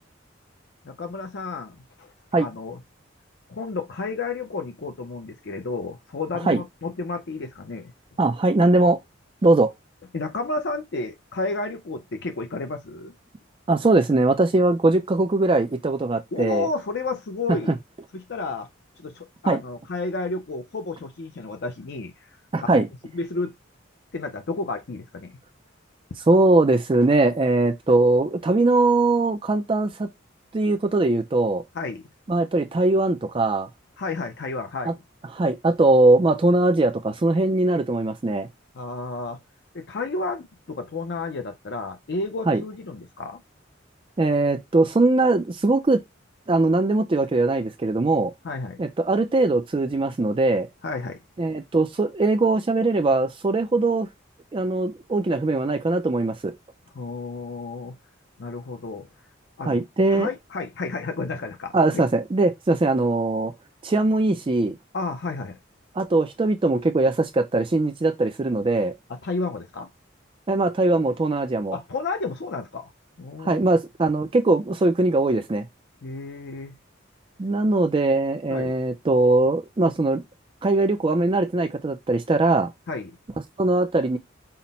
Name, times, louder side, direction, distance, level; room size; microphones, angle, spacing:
voice 1, 0.8-2.1 2.4-2.8 3.5-7.9 10.1-13.1 16.3-17.8 18.1-18.7 19.0-22.1 22.6-22.9 23.1-23.5 24.1-25.4 31.7-32.1 34.0-35.0 38.7-39.4 39.7-43.4 48.4-48.9 50.8-51.2 56.9-58.0 58.4-59.1 59.6-59.8 60.1-62.0 64.9-65.6 69.1-69.9 71.7-72.9 73.2-73.7 76.0-76.8 78.5-78.8 82.9-83.2, left 3 dB, 60° left, 0.6 m, -31 dB
voice 2, 8.2-9.0 9.4-9.7 13.7-16.7 17.7-17.8 19.4-19.6 22.5-22.9 26.3-30.1 30.5-31.6 32.3-33.7 34.9-35.0 35.3-38.5 42.5-42.6 44.2-46.0 46.5-48.3 48.8-50.7 51.4-54.1 54.5-56.5 59.7-60.3 61.7-63.5 63.8-64.8 66.0-68.9 70.5-71.8 73.4-75.6 77.4-80.2 80.6-82.7 83.6-84.2, right 2 dB, 25° right, 0.4 m, -21 dB
5.7 x 2.1 x 4.0 m
head